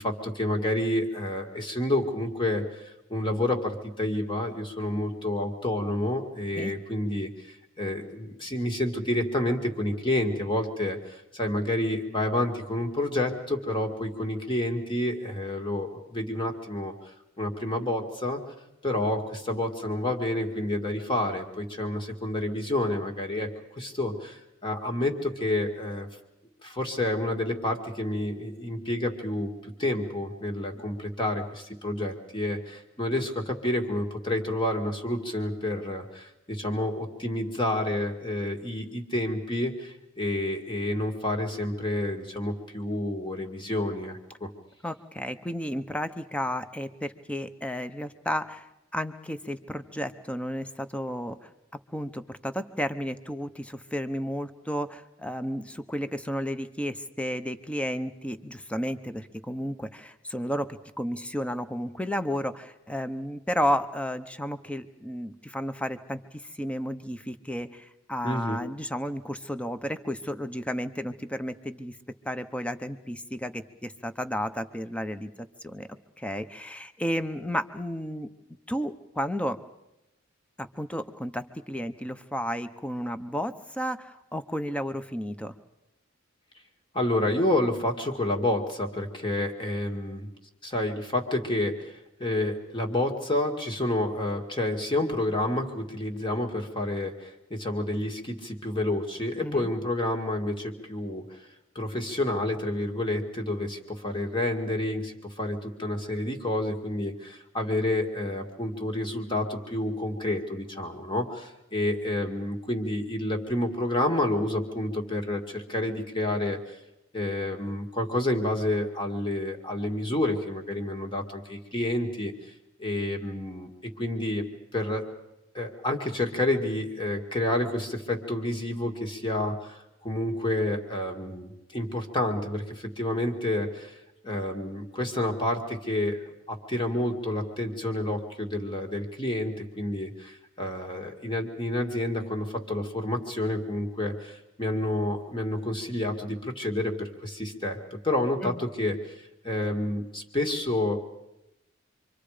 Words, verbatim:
Fatto che magari, ehm, essendo comunque un lavoro a partita IVA, io sono molto autonomo Sì. e quindi, ehm, sì, mi sento direttamente con i clienti. A volte, sai, magari vai avanti con un progetto, però poi con i clienti, ehm, lo vedi un attimo una prima bozza, però questa bozza non va bene, quindi è da rifare, poi c'è una seconda revisione magari. Ecco, questo a ammetto che, ehm, f forse è una delle parti che mi i impiega più più tempo nel completare questi progetti e non riesco a capire come potrei trovare una soluzione per, diciamo, ottimizzare, ehm, i i tempi e e non fare sempre, diciamo, più revisioni, ecco. Okay, quindi in pratica è perché, ehm, in realtà anche se il progetto non è stato appunto portato a termine, tu ti soffermi molto, ehm, su quelle che sono le richieste dei clienti, giustamente perché comunque sono loro che ti commissionano comunque il lavoro, ehm, però, ehm, diciamo che, mhmm, ti fanno fare tantissime modifiche a Mh-mh. diciamo in corso d'opera e questo logicamente non ti permette di rispettare poi la tempistica che ti è stata data per la realizzazione, okay. Ehm, ma, mhmm, tu quando appunto contatti i clienti lo fai con una bozza o con il lavoro finito? Allora, io lo faccio con la bozza perché, ehm, s sai, il fatto è che, ehm, la bozza ci sono uhm, c'è sia un programma che utilizziamo per fare, diciamo, degli schizzi più veloci e poi Mh-mh. un programma invece più "professionale", tra virgolette, dove si può fare il rendering, si può fare tutta una serie di cose, quindi avere, ehm, appunto un risultato più concreto, diciamo, no? E, ehm, quindi il primo programma lo uso appunto per cercare di creare, ehm, qualcosa in base alle alle misure che magari mi hanno dato anche i clienti, ehm, e quindi per, ehm, anche cercare di, ehm, creare questo effetto visivo che sia comunque, ehm, importante, perché effettivamente, ehm, questa è una parte che attira molto l'attenzione e l'occhio del del cliente, quindi ehm, in a in azienda quando ho fatto la formazione comunque mi hanno mi hanno consigliato di procedere per questi step. Però ho Mh. notato che, ehm, spesso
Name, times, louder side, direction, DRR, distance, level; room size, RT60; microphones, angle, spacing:
voice 1, 0.0-18.4 18.8-23.5 23.8-26.1 26.6-44.5 68.2-68.6 86.9-90.3 90.6-101.5 101.7-116.8 117.1-122.5 122.8-123.7 124.0-124.4 124.7-125.0 125.5-134.0 134.2-136.2 136.5-147.8 148.0-151.0, left 1 dB, 25° left, 3 dB, 2.3 m, -29 dB
voice 2, 44.8-51.5 51.9-72.0 72.2-75.9 76.2-78.3 78.7-79.6 80.6-85.5 99.4-99.7 148.4-148.6, equal, 5° left, 10 dB, 0.9 m, -32 dB
27.5 x 24.5 x 5.1 m, 0.93 s
head